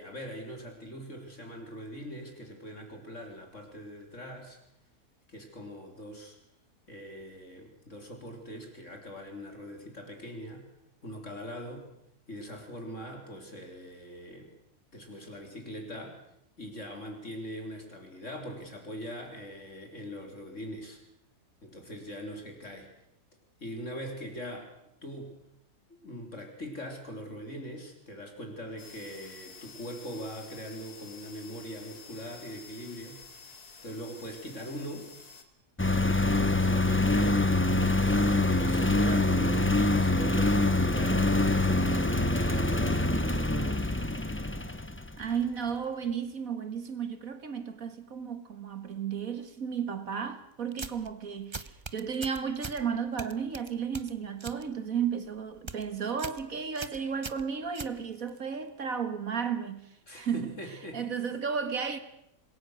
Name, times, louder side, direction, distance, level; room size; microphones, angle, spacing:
voice 1, 0.0-4.6 5.3-6.4 6.9-10.6 11.0-11.9 12.3-14.5 14.9-16.2 16.6-21.0 21.6-22.9 23.6-24.7 25.0-25.4 26.0-33.4 33.8-35.1 36.4-37.5 37.9-43.9 60.1-61.0, equal, 50° left, 4.0 m, -42 dB
sound 1, 28.8-35.4, left 4 dB, 90° left, 3.4 m, -50 dB
Engine, 35.8-45.2, left 2 dB, 10° left, 0.8 m, -25 dB
voice 2, 45.2-59.8 60.1-60.5 60.9-62.0, right 7 dB, 65° right, 2.0 m, -33 dB
sound 2, 50.7-51.1 51.5-52.8 53.2-54.6 55.0-55.3 55.5-55.8 56.2-56.4 56.7-58.4, right 4 dB, 25° right, 0.7 m, -41 dB
27.0 x 21.5 x 6.4 m
omnidirectional pair, 1.6 m